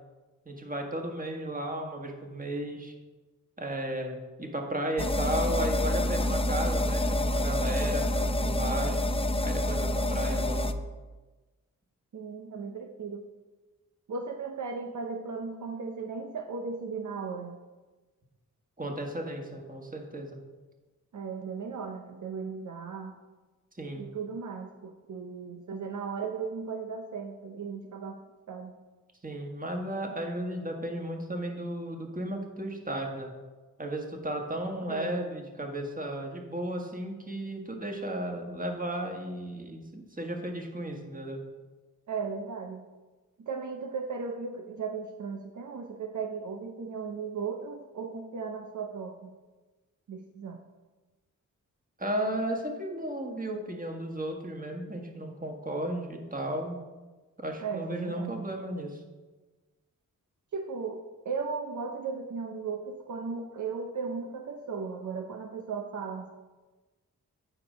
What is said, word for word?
A gente vai todo mês lá, uma vez por mês, é, ir pra praia e tal, aí vale a pena uma casa, né? Com a galera, com vários, aí depois vai pra praia. Sim, também prefiro. Você prefere fazer planos com antecedência ou decidir na hora? Com antecedência, com certeza. É, é melhor, né? Pra se organizar e Sim, tudo mais, porque se fazer na hora, tudo não pode dar certo e a gente acaba frustrado. sim, mas a- às vezes depende muito também do, do clima que tu estás, né? Às vezes tu tá tão leve, de cabeça de boa, assim, que tu deixa levar e se- seja feliz com isso, entendeu? É, é verdade. E também tu prefere ouvir, já que a gente tá nesse tema, você prefere ouvir opinião dos outros ou confiar na sua própria decisão? Ah, é sempre bom ouvir a opinião dos outros mesmo, que a gente não concorde e tal. Acho que É, não isso é vejo nenhum verdade. problema nisso. Tipo, eu gosto de ouvir a opinião dos outros quando eu pergunto pra pessoa. Agora, quando a pessoa fala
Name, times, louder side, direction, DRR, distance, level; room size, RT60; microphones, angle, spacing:
voice 1, 0.4-2.9 3.6-9.0 9.4-10.6 18.8-20.3 23.7-24.0 29.2-33.3 33.8-41.4 52.0-56.8 57.4-59.0, right 1 dB, 25° right, 2 dB, 1.6 m, -34 dB
sound 1, 5.0-10.7, left 1 dB, 20° left, 0.5 m, -27 dB
voice 2, 12.1-13.3 14.1-17.6 21.1-23.2 24.0-28.2 28.5-28.7 34.9-35.2 42.1-42.8 43.4-49.3 50.1-50.6 57.6-58.5 60.5-66.3, right 5 dB, 65° right, 4 dB, 0.7 m, -36 dB
8.8 x 4.8 x 5.1 m, 1.2 s
cardioid pair, 60°, 32 cm